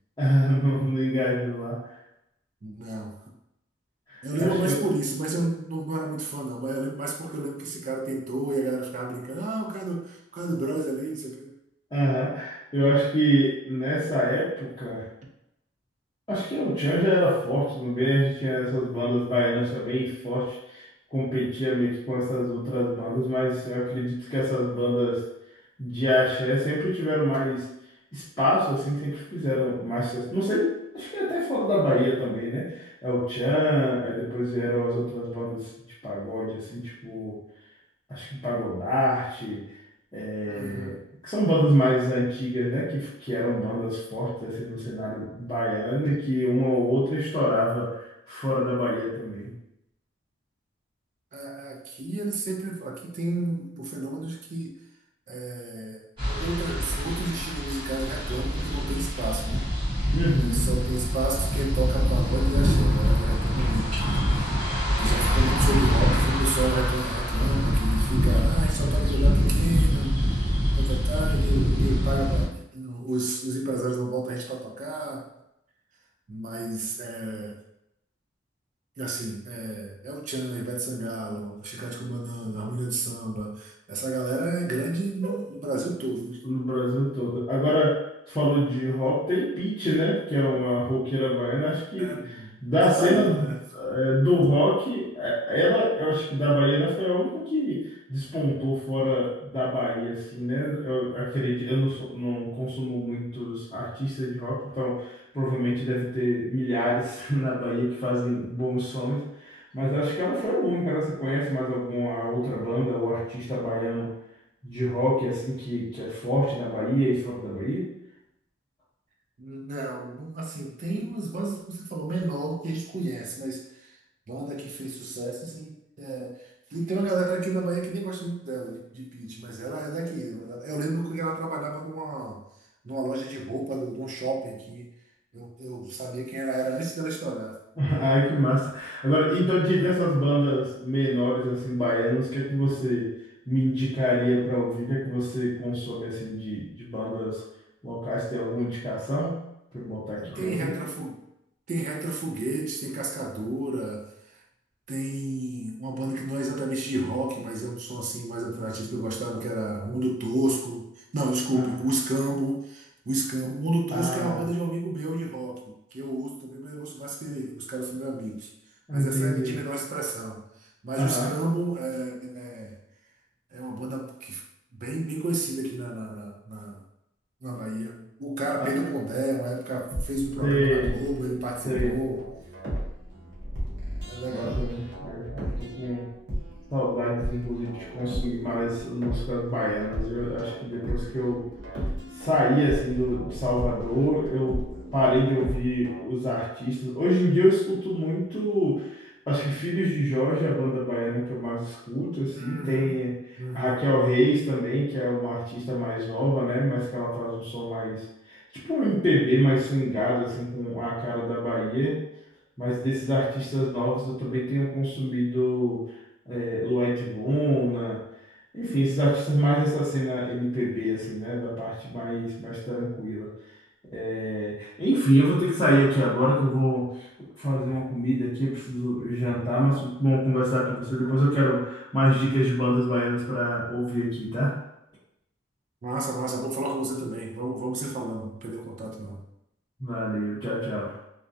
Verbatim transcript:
Não me ligaram lá. Não. Eu lembro mais por Acho isso, mas eu não, não era muito fã, não. Mas eu lembro mais porque eu lembro que esse cara tentou e a galera ficava brincando. Ah, o cara do, o cara do Bros ali, não sei o quê. Aham. Eu acho que nessa época, acho que o Tchan já era forte no meio, a gente tinha essas bandas baianas também forte, competia meio que com essas outras bandas, mas eu acredito que essas bandas de axé sempre tiveram mais espaço, assim, sempre fizeram mais sucesso. Não sei, acho que até fora da Bahia também, né? É o Tchan, aí depois vieram as outras bandas de pagode, assim, tipo, acho que Pagodarte, é, Uhum. que são bandas mais antigas, né? Que, que eram bandas fortes assim, no cenário baiano e que uma ou outra estourava fora da Bahia também. A- Aqui eles sempre. Aqui tem o fenômeno de que é, outras, outros estilos musicais reclamam porque não tem espaço, né? E Uhum. só tem espaço porque toca pagode e axé. A galera reclama muito. E já ficou muito sobre rock, que o pessoal reclama, reclama, que fica, ah, só toca em lugar pequeno, tá, tá, tá, e, e paga pra, os, os empresários não botam a gente pra tocar, mas, é, assim, é, é o Tchan, Ivete Sangalo, Chiclete com Banana, Harmonia de Samba, essa galera é grande no, no Brasil todo. No Brasil todo. Agora, tu falou de rock, tem Pitty, né? Que é uma roqueira baiana. Acho É, que da da cena Bahia, é, do rock, é, ela, eu acho que da Bahia ela foi a única que despontou fora da Bahia, assim, né? Eu acredito, eu não, sou- não consumo muitos artistas de rock, então provavelmente deve ter milhares na Bahia que fazem bons sons. Mas acho que ela foi a única, né? Você conhece mais alguma outra banda ou artista baiano de rock assim que, que é forte na Bahia e fora da Bahia? não, não, assim, tem umas bandas, como você falou, menor que a gente conhece, mas banda que fez sucesso, assim, é, e tem uma galera aqui na Bahia que nem gosta muito dela, de, de Pitty, mas ela é daqui. Eu lembro que ela trabalhava numa, numa loja de roupa, num shopping aqui. Eu, eu sabia quem ela era antes dela estourar. Ai, que massa. Agora, então, de dessas bandas menores, assim, baianas, o que é que você me indicaria para ouvir? O que é que você consome, assim, de, de bandas locais? Tem alguma indicação para eu botar aqui para Tem ouvir? retrofu, tem retrofoguetes, tem cascadura, tem uma banda que não é exatamente de rock, mas é um som assim mais alternativo que eu gostava, que era Mundo Tosco. Não, desculpe, o Ah, Escambo. O Escambo. O Mundo Tosco é uma banda ah, de um amigo meu de rock, que eu ouço também, mas eu ouço mais que os caras são meus amigos. Mas essa é de entendi. menor expressão. Mas o Aham. Escambo é, é, é uma banda que, bem, bem conhecida aqui na, na, na, na- na Bahia. O cara, Pedro Ah, Pondé, uma época fez um programa na sei, Globo, ele sei. participou. É legal. Nossa, eu fico com saudades, inclusive, de consumir mais músicas baianas. Eu acho que depois que eu saí assim do de Salvador, eu parei de ouvir os artistas. Hoje em dia eu escuto muito, acho que Filhos de Jorge, é a banda baiana que eu mais escuto, assim. Uhum, Tem a uhum. Raquel Reis também, que é uma artista mais nova, né? Mas que ela faz um som mais, tipo um M P B mais swingado, assim, com a cara da Bahia. Mas desses artistas novos eu também tenho consumido é, Lued Luna, enfim, esses artistas mais dessa cena M P B, assim, né? Da parte mais, mais tranquila. É, enfim, eu vou ter que sair aqui agora, que eu vou fazer uma comida aqui, eu preciso jantar, mas foi bom conversar com você. Depois eu quero mais dicas de bandas baianas para ouvir aqui, tá? Massa, massa. Vou falar com você também. Vamos, vamos se falando. Não perder o contato, não. Valeu, tchau, tchau.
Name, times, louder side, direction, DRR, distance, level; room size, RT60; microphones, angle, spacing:
voice 1, 0.2-1.8 4.1-4.8 11.9-15.0 16.3-20.8 21.1-25.2 25.8-27.7 28.1-35.7 36.0-37.4 38.1-39.6 40.1-41.0 41.2-49.5 60.1-60.7 86.4-88.0 88.3-93.5 93.7-114.1 114.6-117.9 137.8-143.1 143.5-147.4 147.8-149.4 149.7-150.7 161.5-161.7 163.9-164.4 168.9-169.5 171.0-171.3 178.6-178.7 180.4-180.9 181.6-181.9 184.3-186.1 186.7-191.5 192.2-194.6 194.9-212.0 212.6-215.8 216.3-218.0 218.5-223.3 223.9-227.1 227.4-234.5 239.8-240.9, equal, 25° left, -12 dB, 0.7 m, -26 dB
voice 2, 2.6-3.2 4.2-11.5 40.5-41.0 51.3-54.7 55.3-59.6 60.4-64.6 65.0-70.4 70.7-75.3 76.3-77.6 79.0-86.4 90.5-90.6 92.0-93.6 119.4-124.0 124.3-132.4 132.8-134.9 135.3-137.6 139.7-139.9 150.2-151.2 151.7-154.1 154.9-160.9 161.1-168.5 168.9-172.7 173.5-174.4 174.7-176.8 177.4-182.2 184.1-184.7 202.3-202.9 203.4-203.7 235.8-239.2, right 2 dB, 45° right, 1 dB, 0.4 m, -31 dB
sound 1, 56.2-72.4, equal, 25° right, 1.0 m, -24 dB
sound 2, 179.9-196.0, equal, 70° right, 0.7 m, -34 dB
2.3 x 2.1 x 2.5 m, 0.81 s
head